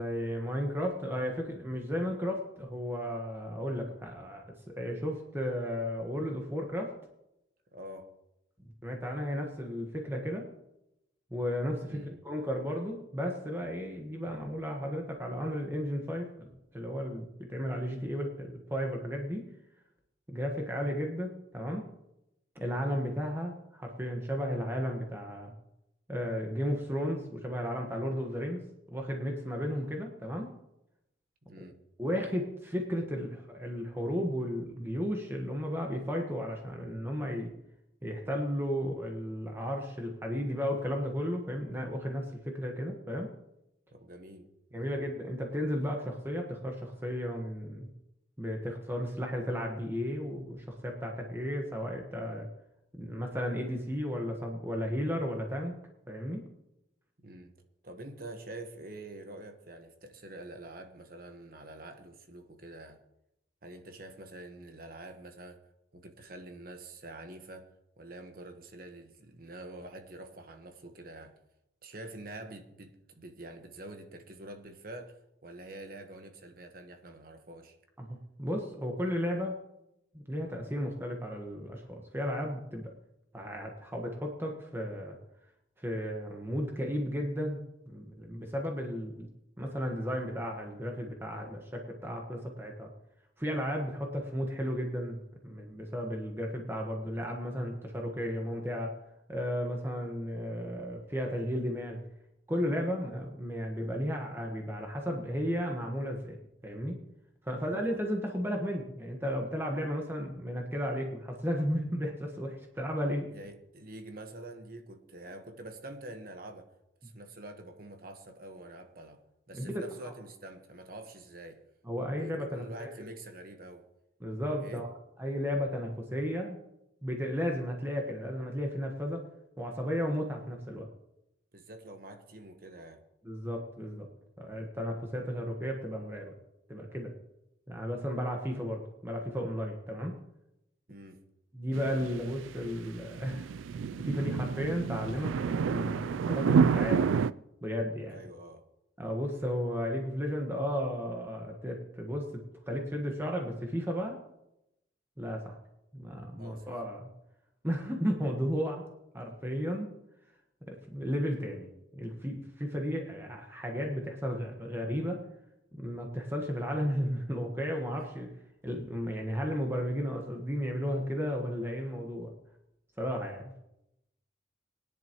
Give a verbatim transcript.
زي ماينكرافت آه، فكرة مش زي ماينكرافت. هو اقول لك آه، شفت وورلد اوف وور كرافت؟ اه. سمعت عنها، هي نفس الفكره كده، ونفس فكره امم. كونكر برضو، بس بقى ايه، دي بقى معموله على حضرتك على انريل انجن خمسة، اللي هو اللي بيتعمل عليه جي تي اي خمسة والحاجات دي. جرافيك عالي جدا، تمام. العالم بتاعها حرفيا شبه العالم بتاع جيم اوف ثرونز، وشبه العالم بتاع لورد اوف ذا رينجز، واخد ميكس ما بينهم كده، تمام. امم. واخد فكرة الح- الحروب والجيوش اللي هم بقى بيفايتوا علشان ان هم ي- يحتلوا العرش الحديدي بقى والكلام ده كله، فاهم؟ نا- واخد نفس الفكرة كده، فاهم؟ طب جميل. جميلة جدا. انت بتنزل بقى بشخصية، بتختار شخصية من بتختار السلاح اللي تلعب بيه ايه، والشخصية بتاعتك ايه، سواء انت مثلا اي دي سي ولا سب ولا هيلر ولا تانك، فاهمني؟ امم. طب انت شايف ايه رأيك في يعني في تأثير الألعاب مثلا على العقل والسلوك وكده يعني؟ يعني انت شايف مثلا ان الألعاب مثلا ممكن تخلي الناس عنيفة، ولا هي مجرد وسيلة لل- ان هو واحد يرفه عن نفسه وكده يعني؟ انت شايف انها بت بت بت يعني بتزود التركيز ورد الفعل، ولا هي ليها جوانب سلبية تانية احنا ما نعرفهاش؟ أهو. بص، هو كل لعبة ليها تأثير مختلف على الأشخاص. في ألعاب بتبقى هتح- بتحطك في في مود كئيب جدا بسبب ال... مثلا الديزاين بتاعها، الجرافيك بتاعها، الشكل بتاعها، القصة بتاعتها. في ألعاب بتحطك في مود حلو جدا بسبب الجرافيك بتاعها برضو. الألعاب مثلا تشاركية ممتعة، آه، مثلا آه، فيها تشغيل دماغ. كل لعبة م- يعني بيبقى ليها، بيبقى على حسب هي معمولة ازاي، فاهمني؟ ف- فده اللي انت اه. لازم تاخد بالك منه. يعني انت لو بتلعب لعبة مثلا منكدة عليك وحسيتك بإحساس وحش، بتلعبها ليه؟ يعني اللي يجي مثلا دي كنت يعني كنت بستمتع اني العبها، بس في نفس الوقت بكون متعصب قوي وانا قاعد بلعب، بس دي في نفس الوقت اه مستمتع ما تعرفش ازاي. هو اي لعبه بيكون تنافسيه الواحد في كده. ميكس غريب قوي. بالظبط. هو ايه. اي لعبه تنافسيه بت... لازم هتلاقيها كده، لازم هتلاقيها في نرفزه وعصبيه ومتعه في نفس الوقت. بالذات لو معاك تيم وكده يعني. بالظبط بالظبط. التنافسيه التشاركيه بتبقى مرعبه، بتبقى كده. يعني مثلا بلعب فيفا، برضه بلعب فيفا اونلاين، تمام. امم. دي بقى اللي بص ال... فيفا دي حرفيا تعلمك التنافس الحقيقي بجد يعني. ايوه اه. اه بص، هو ليج اوف ليجند اه ت- تبص تخليك تشد في شعرك، بس فيفا بقى لا يا صاحبي، ما- اه صح. موضوع موضوع حرفيا ليفل تاني. الفي- الفيفا دي حاجات بتحصل غ- غريبة ما بتحصلش في العالم الواقعي، وما اعرفش ال- يعني هل المبرمجين قاصدين يعملوها كده ولا ايه الموضوع؟ صراحة يعني.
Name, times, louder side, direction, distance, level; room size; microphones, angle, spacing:
voice 1, 0.0-4.4 4.8-6.9 8.8-10.5 11.3-19.5 20.3-21.9 22.5-25.5 26.1-30.5 32.0-37.5 38.0-43.3 44.7-47.9 48.4-52.5 52.9-55.8 56.1-56.4 78.0-79.6 80.1-82.8 83.3-85.1 85.8-87.6 87.9-89.3 89.6-92.9 93.4-98.9 99.3-102.0 102.5-107.0 107.5-113.3 119.6-119.8 121.8-123.1 124.2-124.9 125.2-126.6 127.0-129.2 129.6-130.9 133.2-134.1 134.4-136.3 136.7-137.1 137.7-140.2 141.5-143.5 143.9-147.1 147.6-148.2 149.0-152.3 152.7-154.2 155.2-155.6 155.9-157.1 157.6-158.8 159.1-159.9 160.7-165.2 165.7-168.3 168.6-172.3 173.0-173.5, equal, 10° right, 1.3 m, -34 dB
voice 2, 7.7-8.1 11.9-12.2 31.5-31.8 43.9-44.9 57.2-57.5 57.8-63.0 63.6-65.6 65.9-67.7 68.0-71.4 71.8-77.8 107.5-108.0 113.3-116.7 117.0-119.2 119.5-121.6 122.2-123.9 124.6-124.9 131.5-133.0 140.9-141.2 148.1-148.6 156.4-156.7, right 1 dB, 50° right, 1.2 m, -46 dB
sound 1, 141.7-147.3, right 6 dB, 85° right, 0.3 m, -29 dB
20.5 x 10.5 x 3.0 m
head